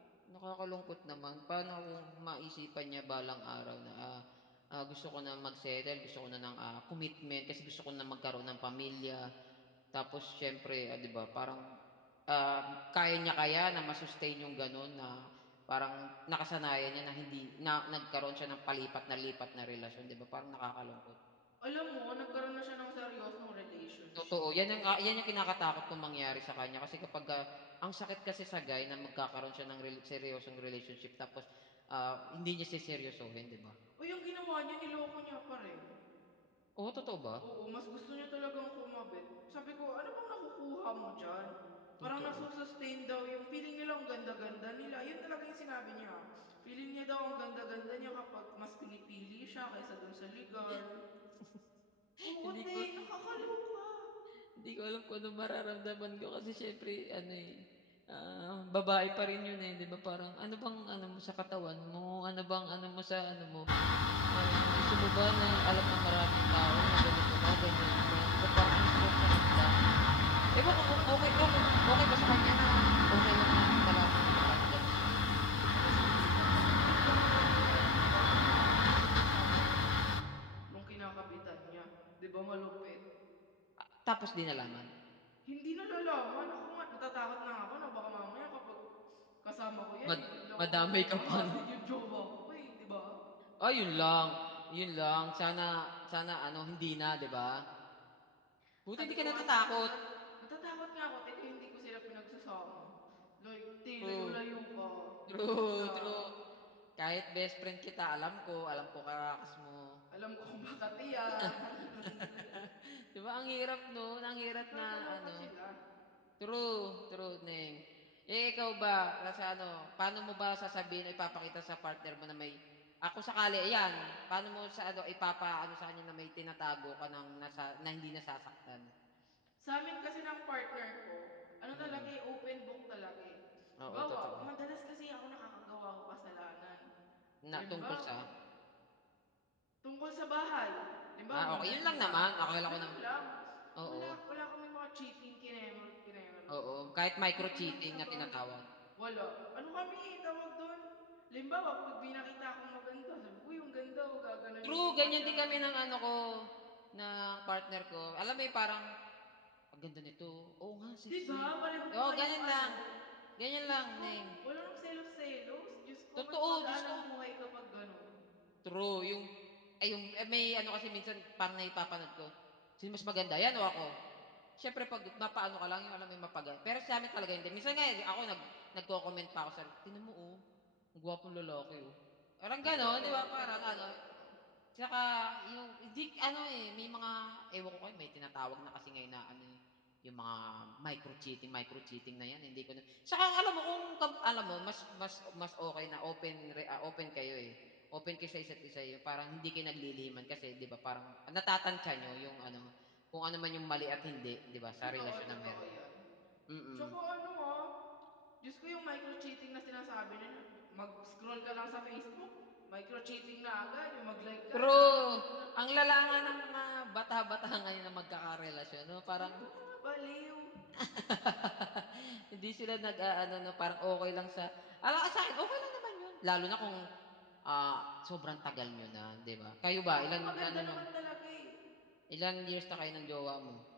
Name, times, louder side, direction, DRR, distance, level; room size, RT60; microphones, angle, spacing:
voice 1, 0.3-4.2 4.7-9.3 9.9-11.8 12.3-15.3 15.7-21.1 24.1-27.5 27.8-33.7 36.8-37.4 50.7-50.8 52.2-52.9 54.6-57.6 58.1-63.7 64.3-70.0 70.5-75.1 78.8-79.1 84.1-84.9 90.1-90.2 90.6-91.6 93.6-97.6 98.9-99.9 104.0-104.3 105.3-106.3 107.0-110.0 111.4-111.5 112.0-112.1 112.5-115.5 116.4-117.8 118.3-122.6 123.0-128.4 128.7-128.9 131.7-132.1 133.8-134.0 137.4-138.2 141.3-142.9 143.8-144.1 146.5-148.6 154.6-156.5 156.9-158.9 159.8-161.1 161.9-162.8 163.4-164.3 166.2-167.0 168.6-169.3 169.8-172.3 172.8-174.0 174.6-178.4 178.7-180.4 181.0-181.9 182.4-184.0 184.8-189.6 190.0-197.5 197.9-202.7 203.1-205.5 206.5-206.9 214.5-215.2 215.5-219.5 220.7-226.9 227.4-230.7 232.1-233.6, left 2 dB, 20° left, 7 dB, 0.7 m, -39 dB
voice 2, 21.6-24.5 34.0-36.0 37.4-39.2 39.5-41.5 42.0-51.0 52.2-54.1 70.3-71.1 75.7-80.2 80.7-81.9 82.2-83.0 85.4-88.8 89.4-93.2 98.9-100.0 100.4-105.1 105.5-106.2 110.1-112.6 114.7-115.8 129.6-131.3 131.6-133.4 133.9-136.9 137.5-138.1 139.8-140.9 141.1-143.6 143.8-146.5 147.4-148.4 149.0-150.9 151.3-154.8 155.2-155.4 161.1-162.9 163.7-164.2 164.4-168.2 182.6-184.4 204.8-206.0 206.7-207.7 208.4-210.4 210.7-212.3 212.6-215.0 215.3-215.5 216.0-216.4 219.2-220.6 229.9-231.5, left 2 dB, 70° left, 1 dB, 2.8 m, -45 dB
sound 1, 63.7-80.2, left 3 dB, 55° left, 1.2 m, -30 dB
28.5 x 20.5 x 9.5 m, 2.5 s
head